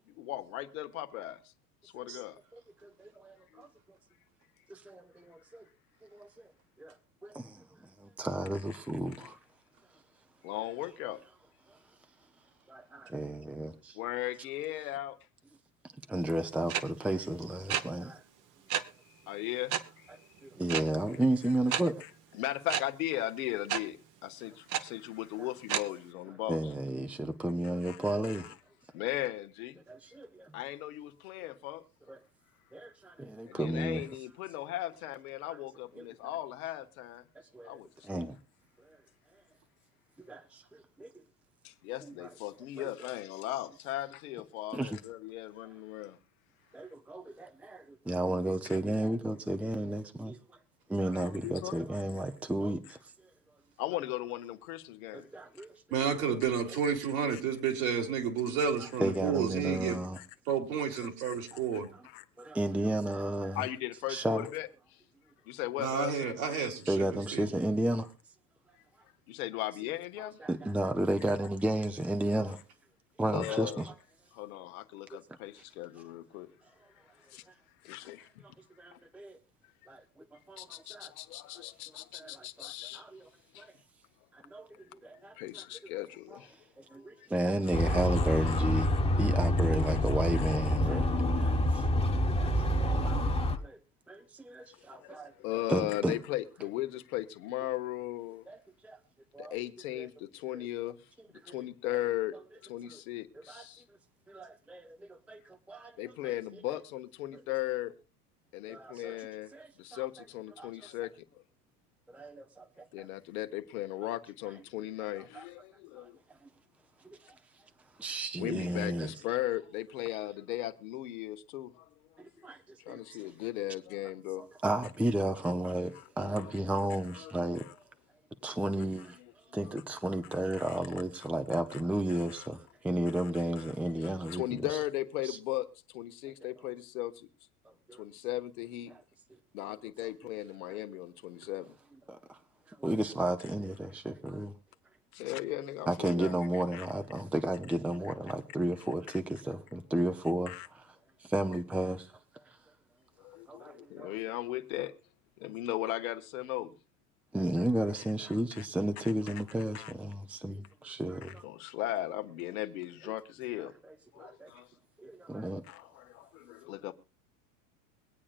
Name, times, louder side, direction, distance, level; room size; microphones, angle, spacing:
voice 1, 0.1-1.4 1.8-2.4 3.5-3.6 9.2-9.3 10.4-11.2 13.9-15.2 19.1-20.1 22.3-26.6 27.8-28.5 28.9-29.8 30.5-31.8 33.5-37.2 37.6-38.3 41.6-46.2 48.7-48.8 51.2-51.8 53.8-55.3 57.3-57.4 60.2-60.3 61.2-61.3 62.0-62.2 63.5-64.7 65.5-66.7 69.3-70.4 73.3-73.8 74.3-76.5 77.3-77.4 77.8-78.3 78.9-79.0 80.6-83.1 83.5-83.7 85.3-86.5 87.2-87.3 87.7-89.2 89.8-90.8 94.6-98.5 99.4-101.0 101.5-103.8 106.0-107.9 108.5-109.5 109.8-111.1 112.9-116.2 118.4-121.9 122.8-124.4 126.4-126.6 127.1-127.7 129.2-129.3 129.6-129.7 130.6-130.8 131.7-131.8 132.1-132.5 133.1-133.7 134.0-137.3 138.0-138.9 139.5-141.7 145.1-146.3 146.7-146.9 149.1-149.2 150.5-150.7 153.2-154.9 155.4-156.7 158.5-158.7 159.0-159.3 159.7-159.9 161.4-163.7 164.1-164.7 165.7-166.9, left 15 dB, 65° left, 1.3 m, -38 dB
voice 2, 2.5-3.7 4.7-5.7 6.1-6.5 6.8-6.9 7.2-9.4 12.7-14.0 16.1-18.2 20.1-22.0 26.5-28.5 29.9-30.6 32.1-32.2 32.7-34.0 35.5-35.6 36.0-36.1 37.5-37.8 38.0-38.4 40.2-41.1 42.0-42.3 42.8-42.9 44.7-45.0 46.7-50.4 50.9-53.1 55.1-55.7 59.0-60.2 62.4-63.7 64.1-64.5 66.9-68.1 70.2-72.6 73.2-73.9 78.4-78.5 78.8-79.4 79.9-80.0 80.5-81.1 82.1-83.3 83.6-83.7 84.3-85.6 86.3-86.4 86.8-88.9 89.2-91.9 92.4-93.8 94.1-95.3 95.7-96.2 98.5-98.6 98.8-99.0 99.3-99.5 100.0-100.1 100.5-100.7 101.5-101.6 102.8-103.0 103.5-103.6 104.3-106.3 107.3-107.4 108.7-109.2 109.5-110.1 110.6-110.7 112.1-112.4 115.3-115.4 116.0-116.1 118.0-119.1 122.2-123.0 124.6-127.7 128.4-129.2 129.5-134.8 135.2-135.4 136.4-136.5 137.9-138.0 142.1-142.4 142.7-144.5 145.9-150.9 151.2-152.1 153.5-154.1 157.3-161.4 164.2-164.5 165.0-165.6, right 1 dB, 5° right, 0.7 m, -33 dB
sound 1, 16.7-16.8 17.7-17.8 18.7-18.8 19.7-19.8 20.7-20.8 21.7-21.8 22.7-22.8 23.7-23.8 24.7-24.8 25.7-25.8, right 9 dB, 40° right, 1.1 m, -29 dB
voice 3, 55.9-60.0 60.5-61.9 65.8-67.0 67.3-67.5, right 7 dB, 65° right, 2.9 m, -31 dB
sound 2, 87.7-93.6, left 1 dB, 15° left, 1.4 m, -27 dB
23.5 x 8.6 x 2.5 m
hypercardioid pair, 95°, 45 cm